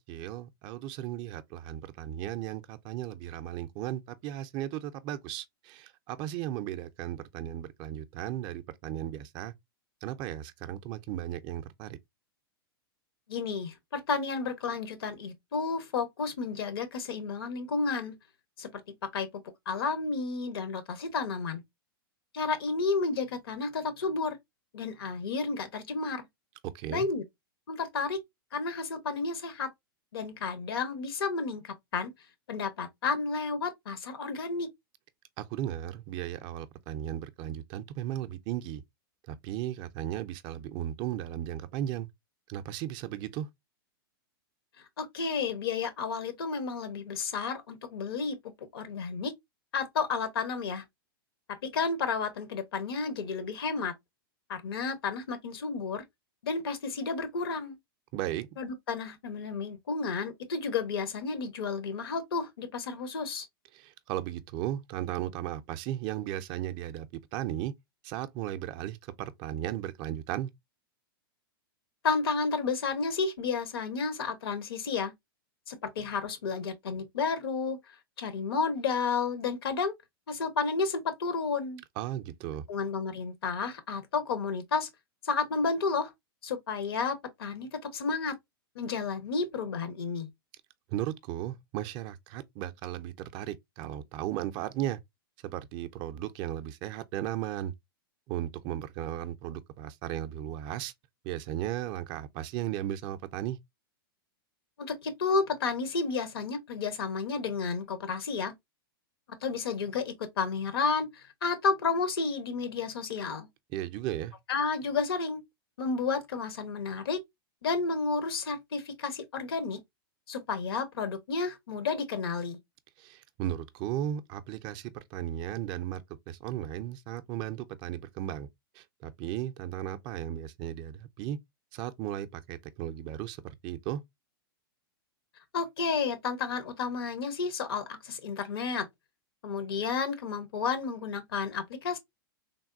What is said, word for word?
kecil, aku tuh sering lihat lahan pertanian yang katanya lebih ramah lingkungan, tapi hasilnya tuh tetap bagus. Apa sih yang membedakan pertanian berkelanjutan dari pertanian biasa? Kenapa ya sekarang tuh makin banyak yang tertarik? Gini, pertanian berkelanjutan itu fokus menjaga keseimbangan lingkungan, seperti pakai pupuk alami dan rotasi tanaman. Cara ini menjaga tanah tetap subur dan air nggak tercemar. Oke, Banyak yang tertarik karena hasil panennya sehat dan kadang bisa meningkatkan pendapatan lewat pasar organik. aku dengar biaya awal pertanian berkelanjutan tuh memang lebih tinggi, tapi katanya bisa lebih untung dalam jangka panjang. Kenapa sih bisa begitu? Oke, biaya awal itu memang lebih besar untuk beli pupuk organik atau alat tanam ya. Tapi kan perawatan ke depannya jadi lebih hemat karena tanah makin subur dan pestisida berkurang. Baik, Produk tanah ramah lingkungan itu juga biasanya dijual lebih mahal tuh di pasar khusus. kalau begitu, tantangan utama apa sih yang biasanya dihadapi petani saat mulai beralih ke pertanian berkelanjutan? Tantangan terbesarnya sih biasanya saat transisi ya, seperti harus belajar teknik baru, cari modal, dan kadang hasil panennya sempat turun. Ah, gitu. Dukungan pemerintah atau komunitas sangat membantu loh supaya petani tetap semangat menjalani perubahan ini. Menurutku, masyarakat bakal lebih tertarik kalau tahu manfaatnya, seperti produk yang lebih sehat dan aman. Untuk memperkenalkan produk ke pasar yang lebih luas, biasanya langkah apa sih yang diambil sama petani? Untuk itu, petani sih biasanya kerjasamanya dengan koperasi ya, atau bisa juga ikut pameran atau promosi di media sosial. Iya juga ya. Mereka juga sering membuat kemasan menarik dan mengurus sertifikasi organik supaya produknya mudah dikenali. Menurutku, aplikasi pertanian dan marketplace online sangat membantu petani berkembang. Tapi, tantangan apa yang biasanya dihadapi saat mulai pakai teknologi baru seperti itu? Oke, tantangan utamanya sih soal akses internet, kemudian kemampuan menggunakan aplikasi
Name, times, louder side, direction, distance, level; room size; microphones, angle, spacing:
voice 1, 0.1-9.5 10.0-12.0 26.6-27.1 35.4-38.8 39.2-42.1 42.5-43.5 58.1-58.5 63.7-67.1 67.3-67.7 68.0-70.5 82.0-82.6 90.9-95.0 95.4-97.7 98.3-100.9 101.2-103.6 113.7-114.3 123.0-128.5 128.7-131.4 131.7-134.0, right 12 dB, 40° right, 0.4 m, -36 dB
voice 2, 13.3-18.1 18.6-18.7 19.0-19.3 19.7-21.6 22.3-24.4 24.7-26.2 26.9-27.2 27.7-28.2 28.5-29.7 30.1-32.1 32.5-34.7 45.0-48.4 48.7-49.3 49.7-50.8 51.5-53.9 54.5-56.0 56.4-57.8 58.6-63.5 72.0-75.1 75.7-77.8 78.2-79.9 80.3-81.8 82.7-84.9 85.2-86.1 86.4-88.3 88.7-90.3 104.8-108.5 109.4-113.5 114.5-115.4 115.8-117.2 117.6-119.8 120.3-122.6 135.5-138.9 139.4-142.0, left 4 dB, 75° left, 0.8 m, -31 dB
3.4 x 2.2 x 2.4 m
hypercardioid pair, 120°, 12 cm